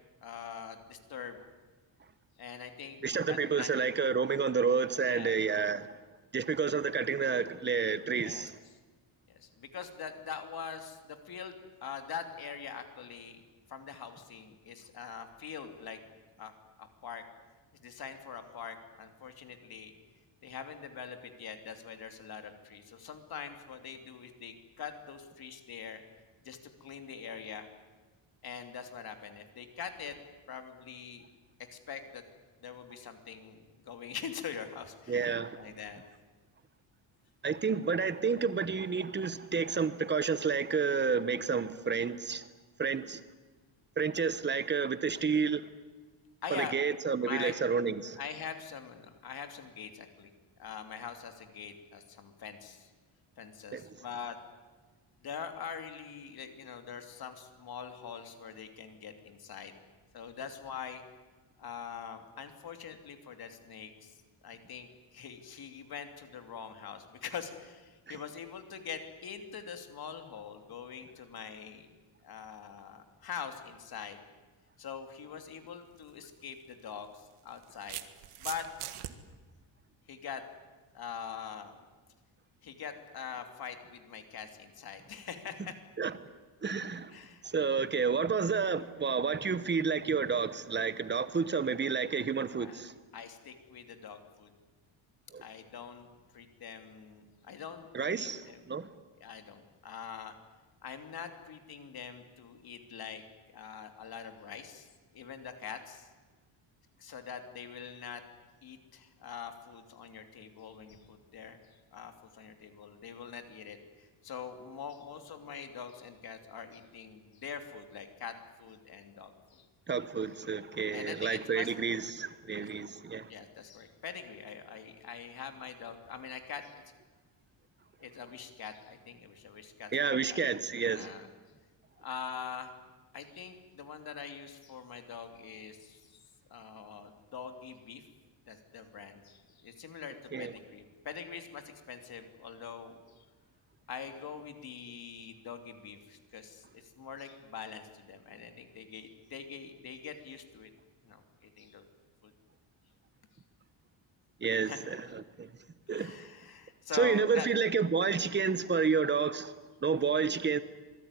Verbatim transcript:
uh, disturb. And I think disturb the people, so like uh, roaming on the roads and yeah. Uh, yeah, just because of the cutting the uh, trees. Yes. Yes, because that that was the field. Uh, that area actually from the housing is a field like a, a park. It's designed for a park. Unfortunately, they haven't developed it yet. That's why there's a lot of trees. So sometimes what they do is they cut those trees there just to clean the area, and that's what happened. If they cut it, probably expect that there will be something going into your house. Yeah. Like that. I think, but I think, but you need to take some precautions, like uh, make some French, French, Frenches, like uh, with the steel for the gates, or maybe I, like surroundings. I have some, I have some gates actually. Uh, my house has a gate, has some fence, fences, yes. But there are really, like, you know, there's some small holes where they can get inside. So that's why, uh, unfortunately for the snakes, I think he, he went to the wrong house, because he was able to get into the small hole going to my uh, house inside. So he was able to escape the dogs outside, but he got uh, he got a fight with my cats inside. So okay, what was the uh, what you feed like your dogs, like dog foods or maybe like a human foods? I stick with the dog food. I don't treat them. I don't rice. No. I don't. Uh, I'm not treating them to eat like uh, a lot of rice, even the cats, so that they will not eat uh, foods on your table when you put their uh, foods on your table. They will not eat it. So mo most of my dogs and cats are eating their food, like cat food and dog food. Dog foods, okay, like pedigrees, babies, yeah. Yes, that's correct. Pedigree. I, I, I have my dog. I mean, a cat. It's a wish cat. I think it was a wish cat. Yeah, wish cats. Yes. Uh, uh, I think the one that I use for my dog is uh, Doggy Beef. That's the brand. It's similar to yeah. Pedigree. Pedigree is much expensive, although I go with the Doggy Beef because it's more like balanced to them, and I think they get they get they get used to it, you know, eating the food. Yes. so, so you never feel like a boiled chickens for your dogs? No boiled chicken.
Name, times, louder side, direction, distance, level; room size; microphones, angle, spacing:
voice 1, 0.2-1.4 2.4-3.0 3.3-3.7 5.1-5.4 8.2-8.5 9.3-13.4 13.7-16.0 16.4-16.5 16.8-17.2 17.8-19.9 20.4-26.0 26.4-27.7 28.4-30.2 30.5-31.2 31.7-32.2 32.6-36.0 46.4-46.8 47.2-47.5 48.2-50.3 50.6-52.9 53.4-54.4 55.2-59.7 60.1-61.0 61.6-64.2 64.4-71.9 72.2-74.2 74.8-78.0 78.4-78.7 80.1-80.4 80.9-81.8 82.6-85.7 87.1-87.4 92.6-92.8 93.1-94.5 95.4-96.1 96.3-97.9 98.1-98.6 99.2-100.3 100.8-103.2 103.5-104.9 105.1-106.1 107.0-108.2 108.6-119.7 120.9-121.7 122.4-122.7 123.3-126.8 128.0-130.4 130.9-131.3 132.0-132.7 133.1-136.2 136.5-138.0 138.5-143.3 143.9-150.7 151.0-151.8 152.2-152.3 154.6-154.8 155.9-157.5 160.1-160.2, left 7 dB, 50° left, 2.9 m, -44 dB
voice 2, 3.0-6.0 6.3-8.5 35.1-35.7 37.4-42.5 42.8-43.2 44.0-45.7 46.5-48.2 53.7-53.9 68.1-68.2 86.0-86.2 86.6-87.2 87.4-93.0 95.3-95.4 97.9-98.9 119.9-123.3 129.9-131.1 140.3-140.5 154.4-155.5 155.9-156.2 156.9-159.5 159.8-160.6, right 5 dB, 20° right, 1.1 m, -30 dB
sound 1, 75.9-76.1 77.2-79.1, right 13 dB, 85° right, 1.9 m, -41 dB
26.5 x 20.0 x 9.9 m
cardioid pair, 165°, 48 cm